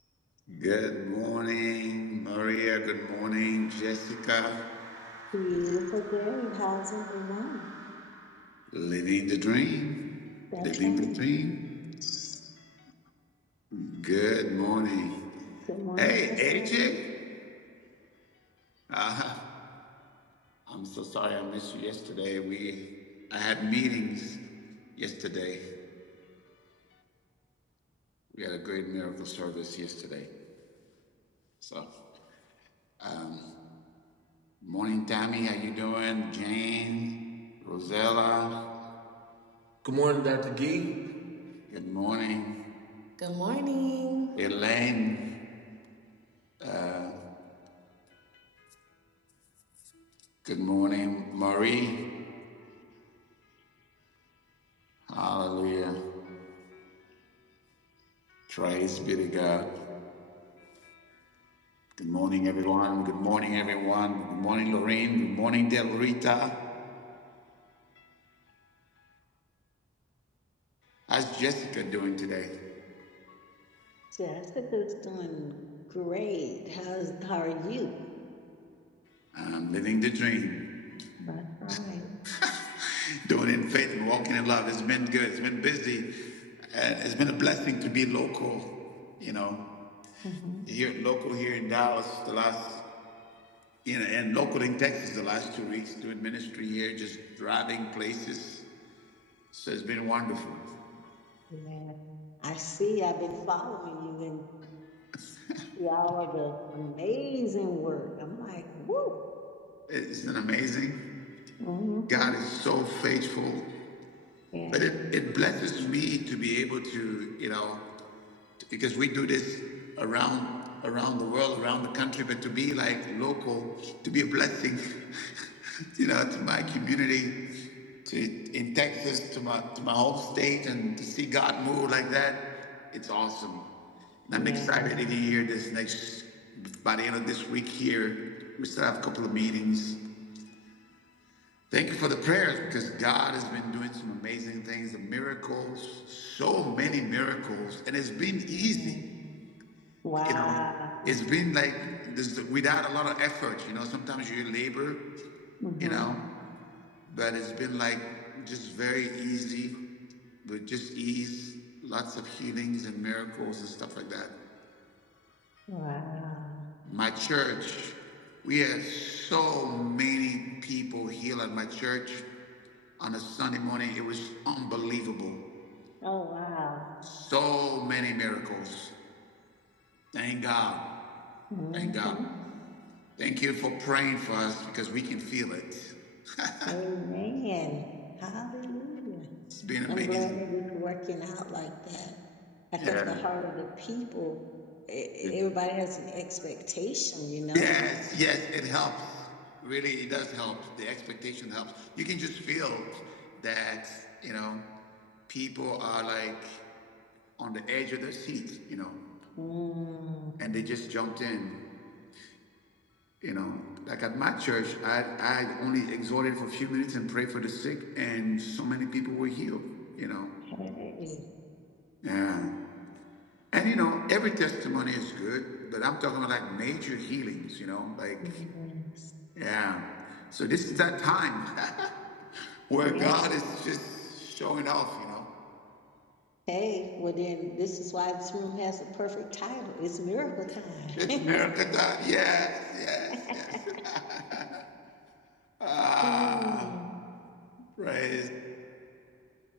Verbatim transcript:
Good morning, Maria. Good morning, Jessica. Beautiful day. How's everyone? Living the dream. That's Living the right. dream. Good morning. Good morning, Hey, A J. Uh, I'm so sorry I missed you yesterday. We I had meetings yesterday. We had a great miracle service yesterday. So, um, morning, Tammy. How you doing? Jane, Rosella. Good morning, Doctor Gee. Good morning. Good morning. Elaine. Uh, good morning, Marie. Hallelujah. Praise be to God. Good morning, everyone. Good morning, everyone. Good morning, Lorraine. Good morning, Del Rita. How's Jessica doing today? Jessica's doing great. How's, how are you? I'm living the dream. That's right. Doing it in faith and walking in love. It's been good. It's been busy. And it's been a blessing to be local, you know. Mm-hmm. Here, local here in Dallas the last, you know, and local in Texas the last two weeks doing ministry here, just driving places. So it's been wonderful. Yeah, I see. I've been following you and see all of the amazing work. I'm like, woo! Isn't it amazing? Mm-hmm. God is so faithful. Yeah. But it, it blesses me to be able to, you know, because we do this around around the world, around the country, but to be like local, to be a blessing, you know, to my community, to in Texas, to my to my home state, and to see God move like that, it's awesome. And I'm yeah. excited to hear this next, by the end of this week here, we still have a couple of meetings. Thank you for the prayers, because God has been doing some amazing things, the miracles, so many miracles, and it's been easy. Wow. You know, it's been like this without a lot of effort. You know, sometimes you labor, mm-hmm. you know, but it's been like just very easy, with just ease, lots of healings and miracles and stuff like that. Wow. My church, we had so many people healed at my church on a Sunday morning. It was unbelievable. Oh, wow. So many miracles. Thank God. Mm-hmm. Thank God. Thank you for praying for us, because we can feel it. Amen. Hallelujah. It's been amazing. I'm glad it's working out like that. I think yeah. the heart of the people, everybody has an expectation, you know? Yes, yes, it helps. Really, it does help. The expectation helps. You can just feel that, you know, people are like on the edge of their seats, you know, mm. and they just jumped in. You know, like at my church, I I only exhorted for a few minutes and prayed for the sick, and so many people were healed, you know. Hey. Yeah. And, you know, every testimony is good, but I'm talking about like major healings, you know, like, yes. yeah. So this is that time where yes. God is just showing off, you know. Hey, well then, this is why this room has a perfect title. It's Miracle Time. It's Miracle Time, yes, yes, yes. ah, praise.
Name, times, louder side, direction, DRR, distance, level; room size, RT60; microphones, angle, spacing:
voice 1, 0.5-4.6 8.7-10.0 10.6-11.6 12.0-12.5 13.7-15.2 16.0-17.0 18.9-19.4 20.7-22.9 23.3-24.4 25.0-25.7 28.4-30.3 31.6-31.9 33.0-33.5 34.6-37.1 37.6-38.7 41.7-42.6 44.4-45.3 46.6-47.2 50.4-52.0 55.1-56.5 58.5-59.8 60.8-61.0 62.0-66.6 71.1-72.6 73.3-73.4 74.0-74.1 79.3-80.6 80.9-81.3 81.7-81.8 82.2-86.4 86.7-88.7 89.2-89.6 90.2-90.3 90.7-92.8 93.9-98.6 99.5-100.6 105.1-105.7 109.9-111.0 112.1-113.8 114.7-117.8 118.7-119.6 120.0-120.5 120.8-127.7 128.1-132.4 132.9-133.6 134.3-136.2 136.6-138.2 138.6-140.0 140.5-140.6 141.7-149.0 150.3-150.6 151.0-155.0 155.8-156.2 157.1-158.0 158.3-159.8 160.4-161.5 161.8-164.3 166.9-167.9 168.4-172.2 173.0-175.4 177.1-178.9 180.1-180.8 181.7-182.2 183.2-185.9 186.3-186.7 189.5-190.4 192.8-193.2 195.2-195.4 197.5-199.3 199.6-202.8 203.4-204.6 205.3-206.6 207.4-209.0 210.4-211.6 212.2-212.3 213.2-219.7 220.0-220.3 222.0-222.6 223.5-228.2 229.4-229.9 230.3-231.9 232.3-235.3 241.0-244.6 245.6-246.7 247.8-248.3, left 4 dB, 85° left, 9 dB, 0.5 m, -30 dB
sound 1, 2.1-9.1, right 1 dB, 20° right, 0.8 m, -48 dB
voice 2, 5.3-7.7 10.5-11.2 15.7-17.0 74.2-75.6 75.9-77.9 81.3-82.1 90.2-90.6 101.5-102.0 102.4-104.4 105.8-109.1 111.6-112.4 114.5-115.0 126.4-126.8 134.3-135.0 148.5-149.0 150.0-151.2 155.6-156.1 165.7-166.6 176.0-176.9 181.5-182.3 186.7-187.9 188.2-189.3 189.9-192.1 192.7-194.4 194.9-197.7 209.4-210.3 220.5-221.2 228.2-229.1 232.8-233.1 236.5-241.4 243.3-243.6 244.3-244.4 246.0-246.9, left 3 dB, 35° left, 8 dB, 0.5 m, -34 dB
voice 3, 39.8-40.9 43.2-44.4, right 3 dB, 60° right, 7 dB, 0.6 m, -28 dB
8.2 x 7.2 x 7.2 m, 2.6 s
head